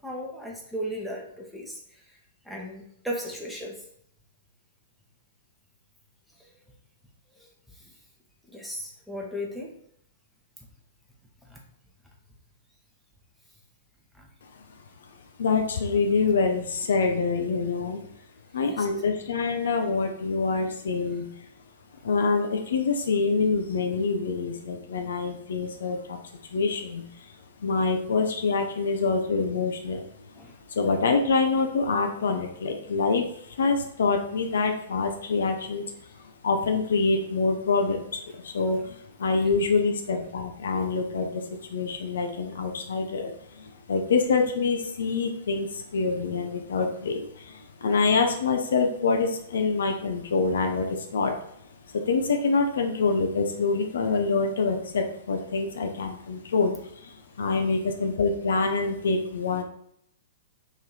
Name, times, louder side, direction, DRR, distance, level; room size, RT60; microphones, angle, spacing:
voice 1, 0.0-1.8 2.4-3.8 6.4-6.5 8.5-9.7 11.5-11.6 14.1-14.3 18.6-18.9 30.4-30.6, equal, ahead, -2 dB, 0.7 m, -36 dB
voice 2, 15.4-18.0 18.5-21.3 22.0-26.2 26.5-27.0 27.6-30.1 30.7-35.8 36.4-38.0 38.4-41.4 41.7-50.9 51.1-51.3 51.9-56.8 57.0-59.6, left 4 dB, 60° left, 4 dB, 0.4 m, -26 dB
3.0 x 2.6 x 3.8 m, 0.70 s
figure-of-eight pair, 105°, 0 cm